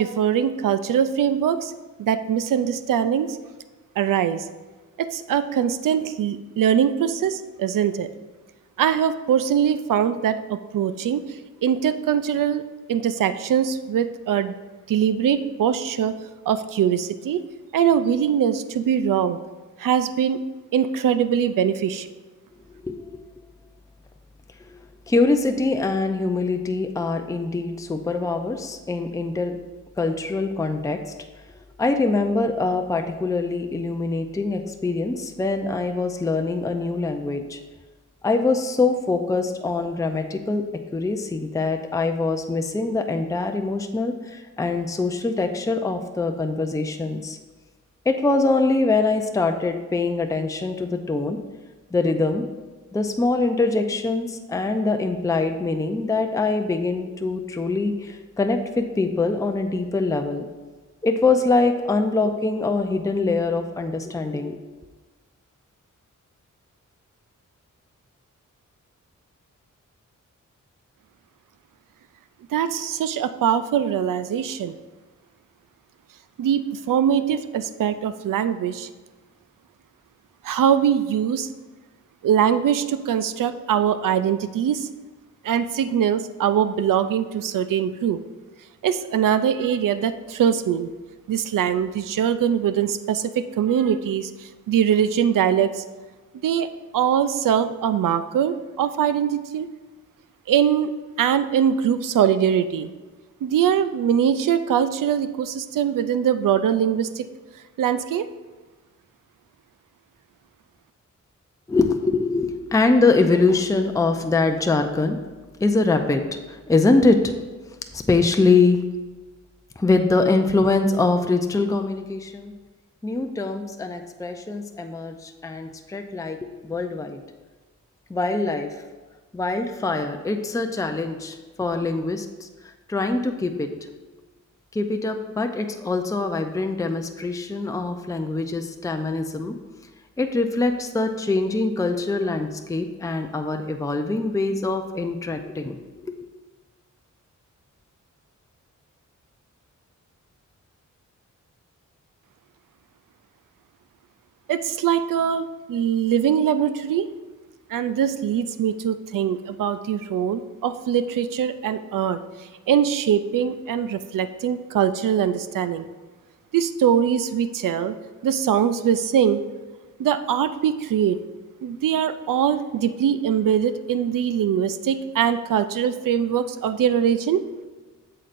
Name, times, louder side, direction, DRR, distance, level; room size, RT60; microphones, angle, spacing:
voice 1, 0.0-1.7 2.0-3.4 4.0-4.5 5.1-8.1 8.8-11.2 11.6-12.6 12.9-14.5 14.9-16.2 16.5-17.4 17.7-19.4 19.8-20.4 20.7-22.1 72.5-74.7 76.4-78.9 80.4-81.5 82.2-84.9 85.4-88.2 88.8-90.9 91.3-93.3 93.6-95.8 96.4-96.7 96.9-99.7 100.5-100.9 101.2-102.9 103.4-107.3 107.8-108.3 154.5-157.1 157.7-162.2 162.7-165.9 166.5-168.0 168.2-169.4 170.0-171.2 171.6-177.4, right 9 dB, 85° right, 12 dB, 0.5 m, -22 dB
voice 2, 22.8-23.2 25.1-29.6 30.0-31.2 31.8-37.6 38.2-40.6 40.9-47.4 48.1-51.4 51.9-52.4 52.9-60.5 61.0-64.6 111.7-115.2 115.6-117.3 117.9-118.8 119.8-122.5 123.0-127.2 128.1-128.7 129.3-133.9 134.7-139.5 140.2-146.1, left 3 dB, 10° left, 5 dB, 0.5 m, -23 dB
8.2 x 6.6 x 2.6 m, 1.3 s
cardioid pair, 65°, 31 cm